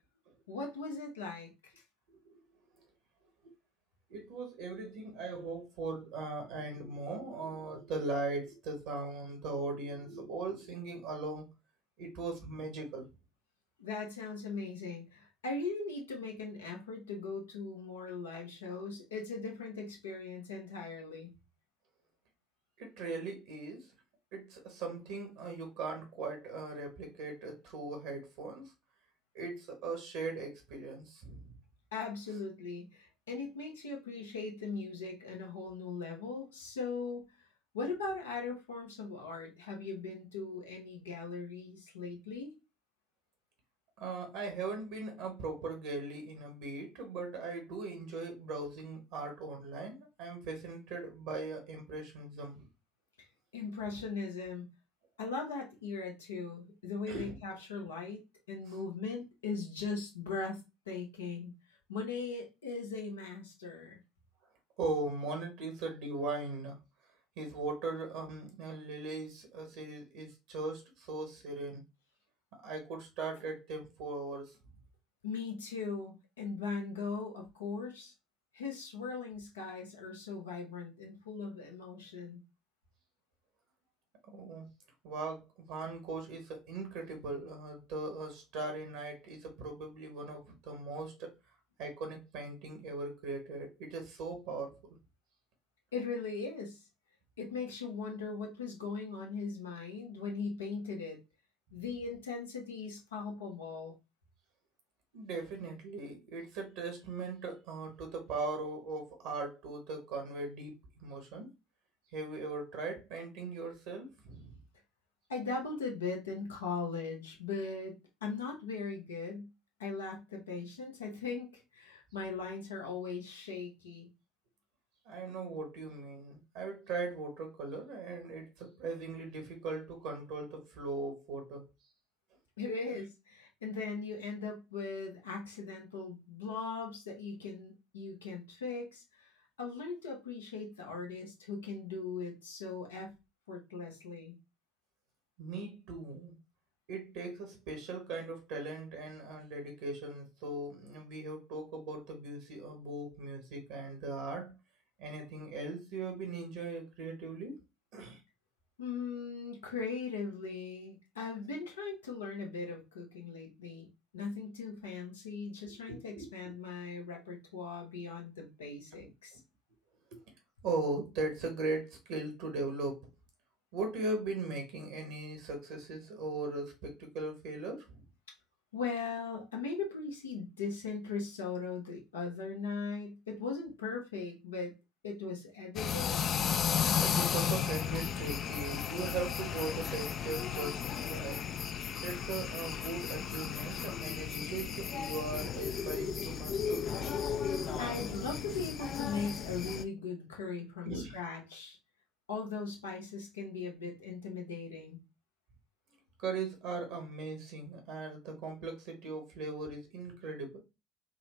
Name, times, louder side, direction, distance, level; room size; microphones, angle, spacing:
voice 1, 0.5-1.7 13.8-21.3 31.9-37.2 37.7-42.5 53.2-53.3 53.5-54.7 55.2-61.5 61.9-64.0 75.2-78.1 78.5-82.4 95.9-96.8 97.4-101.2 101.7-103.9 115.3-118.0 118.2-119.5 119.8-124.1 132.6-143.1 143.5-144.4 158.8-163.9 164.1-169.4 178.7-184.8 185.0-186.3 197.8-201.8 202.3-205.0, left 4 dB, 85° left, 0.9 m, -39 dB
voice 2, 4.1-11.5 12.0-13.1 22.8-23.9 24.3-28.7 29.3-31.5 44.0-52.7 57.1-57.4 64.8-66.8 67.4-71.8 72.6-74.6 84.3-84.7 85.0-91.3 91.8-95.0 105.1-110.7 111.0-111.5 112.1-114.6 125.0-131.6 145.4-146.4 146.9-154.6 155.0-157.6 157.9-158.2 165.7-166.3 168.9-169.1 170.1-170.2 170.6-173.1 173.7-178.0 187.0-191.4 192.0-197.8 200.8-201.2 206.2-210.6, right 3 dB, 70° right, 0.9 m, -39 dB
sound 1, 185.8-199.8, left 8 dB, 50° left, 0.3 m, -34 dB
3.7 x 2.2 x 3.0 m
hypercardioid pair, 60°, 0 cm